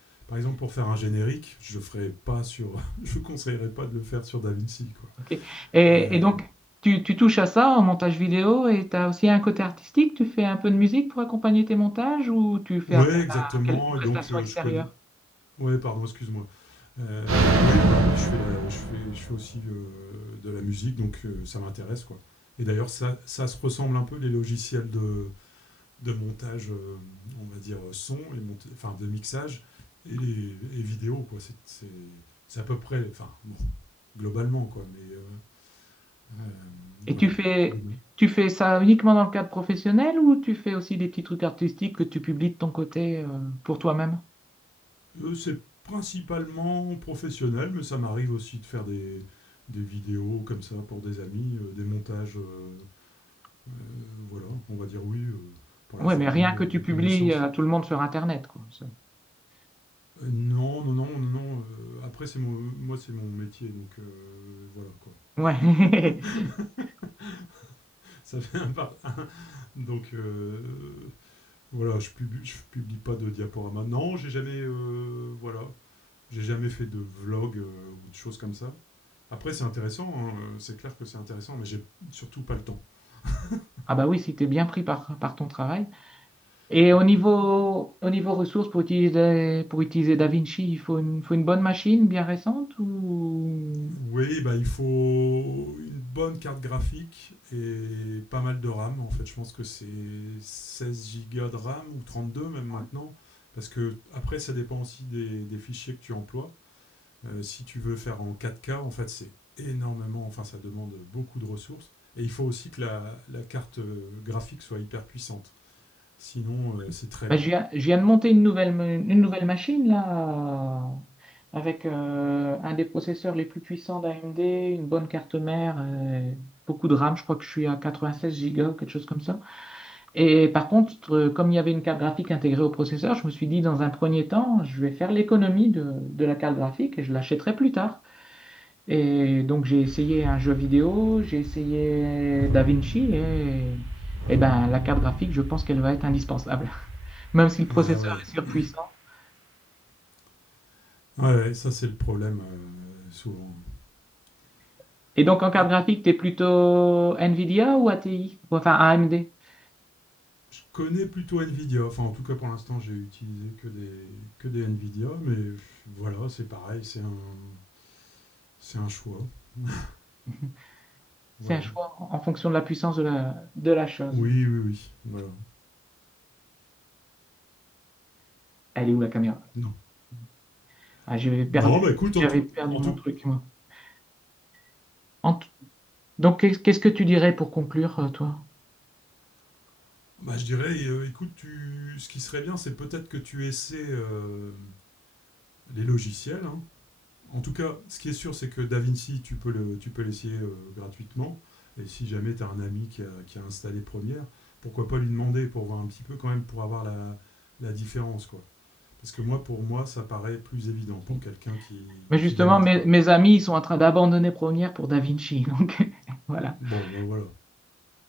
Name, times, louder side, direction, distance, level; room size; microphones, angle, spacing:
voice 1, 0.0-6.3 12.9-14.9 15.6-22.2 22.6-32.2 32.5-33.7 34.1-35.9 36.3-37.3 37.6-38.0 45.1-45.6 45.8-52.8 53.7-55.6 55.9-57.4 60.2-65.1 65.4-66.9 67.2-67.7 68.0-75.7 76.3-78.8 79.3-82.8 83.0-83.6 86.6-87.3 93.8-106.5 107.2-109.3 109.6-111.9 112.1-115.4 116.2-117.4 147.6-148.7 150.8-150.9 151.2-153.7 155.5-155.7 160.5-168.2 168.6-169.3 169.5-170.0 171.4-171.7 174.1-175.4 179.5-179.7 180.9-181.1 181.5-183.3 190.2-194.7 195.7-196.6 197.2-207.2 207.6-208.4 209.0-212.9 216.6-217.3, left 1 dB, 55° left, 0.8 m, -31 dB
voice 2, 5.3-6.5 6.8-13.0 13.4-13.8 14.1-14.2 14.6-14.8 37.1-37.8 38.2-44.2 56.0-58.5 58.8-58.9 65.4-66.5 83.9-85.9 86.7-94.0 117.3-121.0 121.5-138.0 138.3-138.6 138.9-143.8 144.3-146.9 147.1-148.9 155.2-159.2 170.3-170.5 171.5-174.3 178.8-179.4 181.1-181.7 182.2-182.9 183.3-183.4 185.2-185.4 186.2-188.4 211.1-211.2 212.1-216.6, equal, 5° right, 0.3 m, -23 dB
sound 1, 17.3-19.5, right 2 dB, 85° right, 0.8 m, -22 dB
sound 2, 139.8-148.0, right 1 dB, 65° right, 0.9 m, -31 dB
4.0 x 3.9 x 3.0 m
head